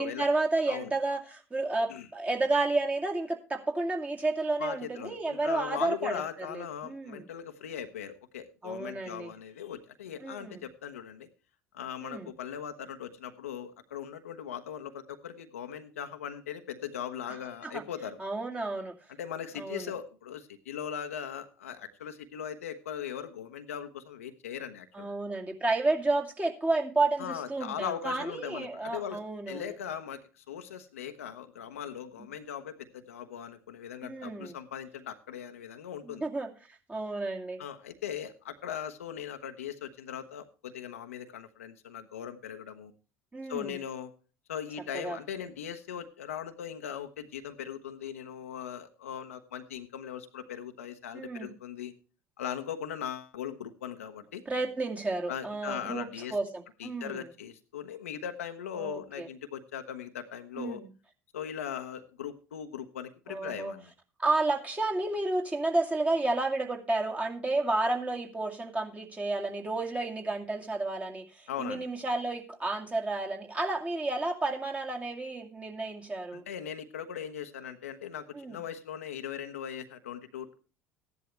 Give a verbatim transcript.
దీని ఒకవేళ తర్వాత అవును. ఎంతగా వృ ఆహ్, ఎదగాలి అనేది అది ఇంక తప్పకుండా మీ చేతుల్లోనే మా చేతిలో ఉంటుంది. ఉంది. ఇంకా ఎవరు వాళ్ళు కూడా చాలా ఆధారపడక్కర్లేదు. హ్మ్. మెంటల్‌గా ఫ్రీ అయిపోయారు. ఓకే. గవర్నమెంట్ జాబ్ అవునండి. అనేది వచ్చి అంటే ఎలా అంటే హ్మ్. చెప్తాను చూడండి. ఆహ్, హ్మ్. మనకు పల్లె వాతావరణం వచ్చినప్పుడు అక్కడ ఉన్నటువంటి వాతావరణంలో ప్రతి ఒక్కరికి గవర్నమెంట్ జాబ్ అంటేనే పెద్ద జాబ్ లాగా అయిపోతారు. అవునవును. అంటే మనకి సిటీస్ అవును. ఇప్పుడు సిటీలో లాగా ఆహ్, యాక్చువల్‌గా సిటీలో అయితే ఎక్కువ ఎవరు గవర్నమెంట్ జాబ్‌ల కోసం వెయిట్ చేయరండి యాక్చువల్‌గా. అవునండి. ప్రైవేట్ జాబ్స్‌కి ఎక్కువ ఆ! ఇంపార్టెన్స్ ఇస్తూ చాలా ఉంటారు. కానీ అవకాశాలుంటాయి మనకు. అంటే ఆహ్, వాళ్ళు అవునవును. తెలియక మనకి సోర్సెస్ లేక గ్రామాల్లో గవర్నమెంట్ జాబే పెద్ద జాబు అనుకునే విధంగా డబ్బులు హ్మ్. సంపాదించాలంటే అక్కడే అనే విధంగా ఉంటుంది. అవునండి. ఆ! అయితే అక్కడ సో, నేను అక్కడ డీఎస్సీ వచ్చిన తర్వాత కొద్దిగా నా మీద కాన్ఫిడెన్స్, నాకు గౌరవం పెరగడము. సో, హ్మ్. నేను సో, ఈ టైం చక్కగా. అంటే నేను డీఎస్సీ వచ్ రావడంతో ఇంకా ఓకే. జీతం పెరుగుతుంది. నేను ఆహ్, ఆహ్, నాకు మంచి ఇన్‌కమ్ లెవెల్స్ కూడా పెరుగుతాయి. సాలరీ హ్మ్. పెరుగుతుంది. అలా అనుకోకుండా నా గోల్ గ్రూప్ వన్ కాబట్టి ప్రయత్నించారు. ఆ! ఆ! ఇంకా అలా గ్రూప్స్ డీఎస్సీ కోసం. ఒక హ్మ్. టీచర్‌గా చేస్తూనే మిగతా టైంలో ఓకే. నాకు ఇంటికొచ్చాక మిగతా టైంలో హ్మ్. సో, ఇలా గ్రూప్ టూ, గ్రూప్ వన్‌కి ప్రిపేర్ ఓహో! అయ్యేవాడిని. ఆ లక్ష్యాన్ని మీరు చిన్న దశలుగా ఎలా విడగొట్టారు? అంటే వారంలో ఈ పోర్షన్ కంప్లీట్ చేయాలని, రోజులో ఇన్ని గంటలు చదవాలని, ఇన్ని అవునండి. నిమిషాల్లో ఇక్ ఆన్సర్ రాయాలని, అలా మీరు ఎలా పరిమాణాలనేవి నిర్ణయించారు? అంటే నేనిక్కడ కూడా ఏం చేశానంటే, అంటే నాకు చిన్న హ్మ్. వయసులోనే ఇరవై రెండు వయ ఇరవై రెండు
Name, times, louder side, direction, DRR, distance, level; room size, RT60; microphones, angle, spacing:
voice 1, 0.0-6.2 6.5-7.2 8.6-9.3 10.2-10.6 12.0-12.3 17.6-17.8 18.2-18.9 19.6-19.9 24.9-29.6 34.0-34.6 36.0-36.5 36.9-37.6 43.3-43.7 44.9-45.2 51.1-51.5 54.5-57.3 58.8-59.3 60.6-60.9 63.3-63.7 64.2-76.4 78.3-78.6, right 2 dB, 20° right, 2 dB, 2.3 m, -31 dB
voice 2, 4.6-11.3 11.7-18.2 19.1-25.1 27.2-36.2 37.6-42.9 43.5-44.1 44.5-51.9 52.4-54.4 55.3-56.4 56.8-60.8 61.3-63.9 71.5-71.9 76.3-80.6, left 9 dB, 80° left, 7 dB, 1.1 m, -39 dB
14.5 x 11.0 x 3.2 m, 0.34 s
figure-of-eight pair, 65°, 7 cm